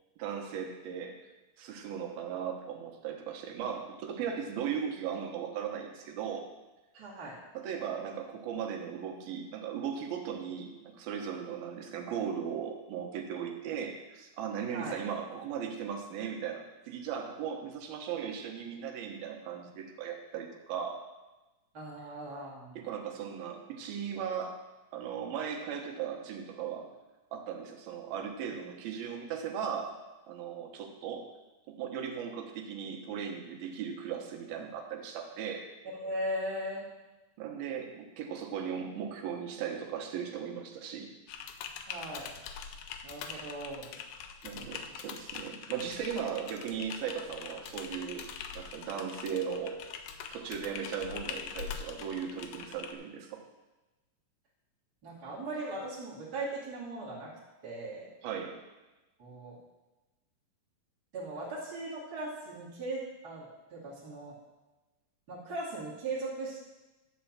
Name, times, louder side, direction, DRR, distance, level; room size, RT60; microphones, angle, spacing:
voice 1, 0.2-1.3 1.6-6.5 7.5-21.0 22.8-24.6 24.9-26.9 27.3-30.0 30.3-31.3 31.7-35.7 37.4-41.2 43.2-43.5 44.4-48.3 48.5-49.9 50.3-53.4 58.2-58.6, right 7 dB, 90° right, 3 dB, 3.0 m, -37 dB
voice 2, 6.9-7.4 14.7-15.0 21.7-22.8 35.8-36.9 41.8-42.3 43.0-43.9 44.6-44.8 55.0-57.3 57.6-58.1 59.2-59.6 61.1-64.3 65.3-66.6, right 1 dB, 30° right, -7 dB, 2.6 m, -38 dB
Typing, 41.3-52.9, left 7 dB, 75° left, 2.1 m, -43 dB
12.0 x 4.3 x 7.3 m, 1.1 s
omnidirectional pair, 4.1 m